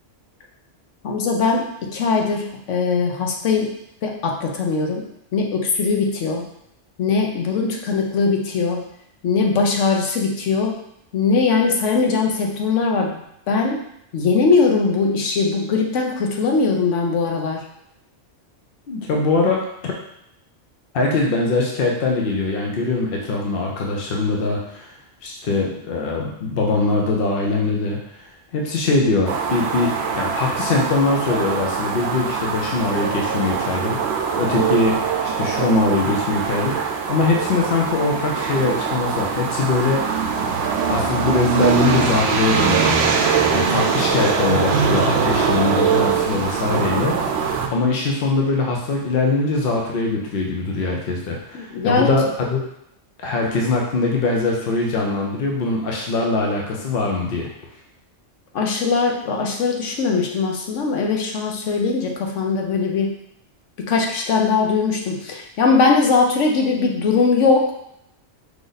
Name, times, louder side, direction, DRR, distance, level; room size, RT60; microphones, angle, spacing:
voice 1, 1.0-1.6 1.9-3.7 4.0-5.0 5.3-6.4 7.0-8.8 9.2-10.7 11.1-13.8 14.1-17.6 51.5-52.1 58.5-63.1 63.9-67.7, left 4 dB, 80° left, 1 dB, 1.1 m, -20 dB
voice 2, 18.9-19.9 20.9-24.9 25.2-28.3 28.5-40.0 40.9-43.0 43.5-47.4 47.7-52.6 53.2-57.5, left 3 dB, 55° left, -1 dB, 0.8 m, -22 dB
sound 1, 29.3-47.7, right 6 dB, 65° right, 0.8 m, -22 dB
5.0 x 2.6 x 3.9 m, 0.76 s
omnidirectional pair, 1.2 m